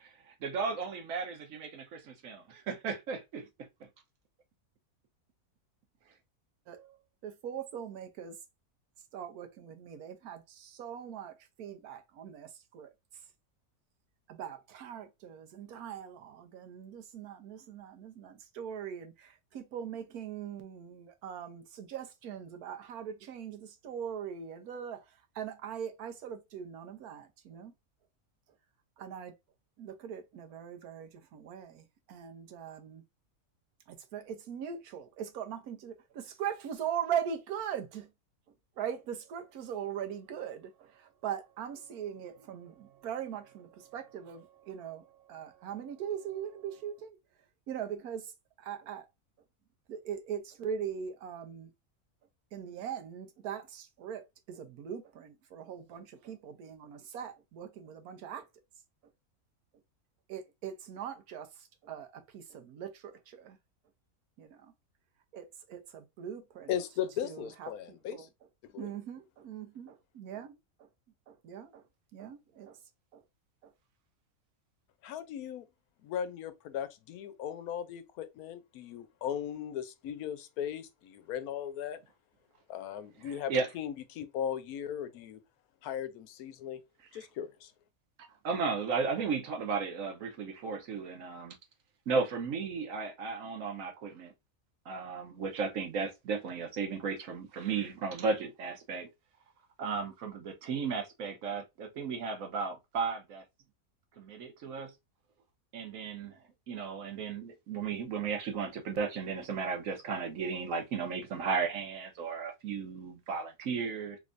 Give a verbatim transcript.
The dog only matters if you're making a Christmas film. uh, before filmmakers start working with me, they've had so much feedback on their scripts about characters and dialogue and this and that and this and that and this and that story, and people making um, suggestions about how to change the story, and blah, blah, blah. And I, I sort of do none of that, you know, and I look at it in a very, very different way, and um, it's it's neutral. It's got nothing to do. The script was already good, right? The script was already good. But I'm seeing it from very much from the perspective of, you know, uh, how many days are you going to be shooting? You know, because I, I, it, it's really, um, in the end, that script is a blueprint for a whole bunch of people being on a set, working with a bunch of actors. It It's not just a, a piece of literature, you know. It's it's a blueprint. It's the business plan, people... basically. Mm-hmm, mm-hmm, yeah. Yeah, yeah, it's... How do you run your production? Do you own all the equipment? Do you own the studio space? Do you rent all of that? Um, do you have yeah. a team you keep all year, or do you hire them seasonally? Just curious. Oh, no, I, I think we talked about it uh, briefly before, too. And um, no, for me, I, I own all my equipment, um, which I think that's definitely a saving grace from, for me from a budget aspect. Um, from the team aspect, I, I think we have about five that's committed to us, and then you know, and then when we when we actually go into production, then it's a matter of just kind of getting like you know maybe some hired hands or a few volunteers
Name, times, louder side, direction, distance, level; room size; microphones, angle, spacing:
voice 1, 0.0-3.5 83.2-83.7 87.1-87.3 88.4-91.6 92.1-94.3 94.9-99.1 99.8-103.4 104.2-104.9 105.7-106.4 106.7-114.2, right 5 dB, 70° right, 1.2 m, -35 dB
voice 2, 6.7-8.4 9.1-12.9 14.3-27.7 29.0-29.3 29.8-33.0 33.9-38.1 38.8-47.2 47.7-49.1 49.9-51.7 52.5-58.5 60.3-63.6 64.4-64.7 65.3-66.7 67.2-67.7 68.1-68.3 68.8-70.9 71.3-71.8 72.1-72.8 73.1-73.2 73.6-73.7, right 8 dB, 90° right, 1.2 m, -41 dB
voice 3, 66.7-68.3 68.7-68.9 75.0-75.7 76.0-82.0 82.7-85.4 85.8-86.8 87.1-87.7, left 9 dB, 85° left, 1.1 m, -37 dB
3.5 x 3.2 x 2.5 m
omnidirectional pair, 1.5 m